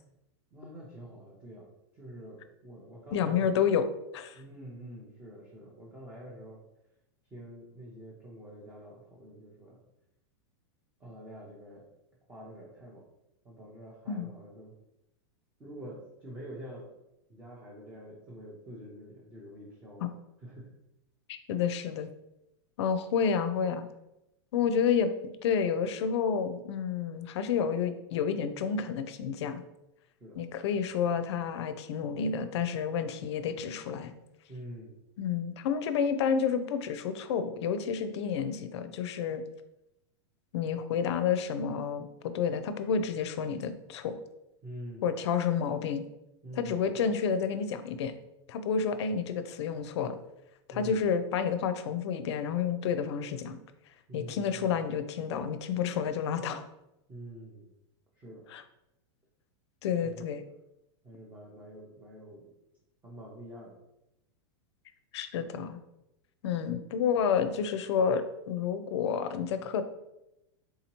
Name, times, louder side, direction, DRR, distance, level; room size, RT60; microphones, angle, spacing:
voice 1, 0.5-1.7 1.9-3.6 4.3-6.6 7.3-9.8 11.0-11.8 12.3-13.0 13.4-14.7 15.6-16.9 17.3-20.1 20.4-20.7 30.2-30.4 34.5-34.9 44.6-45.1 46.4-46.8 50.7-51.0 54.1-54.8 57.1-57.7 58.2-58.4 60.0-60.3 61.0-62.5 63.0-63.8, right 1 dB, 10° right, -5 dB, 0.5 m, -46 dB
voice 2, 3.1-3.9 4.1-4.4 14.1-14.3 20.0-20.1 21.3-22.1 22.8-23.9 24.5-25.1 25.4-29.6 30.4-34.1 35.2-39.4 40.5-44.2 45.0-46.0 46.6-48.1 48.5-50.2 50.7-53.6 54.1-56.7 58.5-58.6 59.8-60.4 65.1-65.8 66.4-69.8, left 7 dB, 70° left, 11 dB, 0.4 m, -30 dB
3.7 x 2.7 x 2.9 m, 0.88 s
supercardioid pair, 170°, 15 cm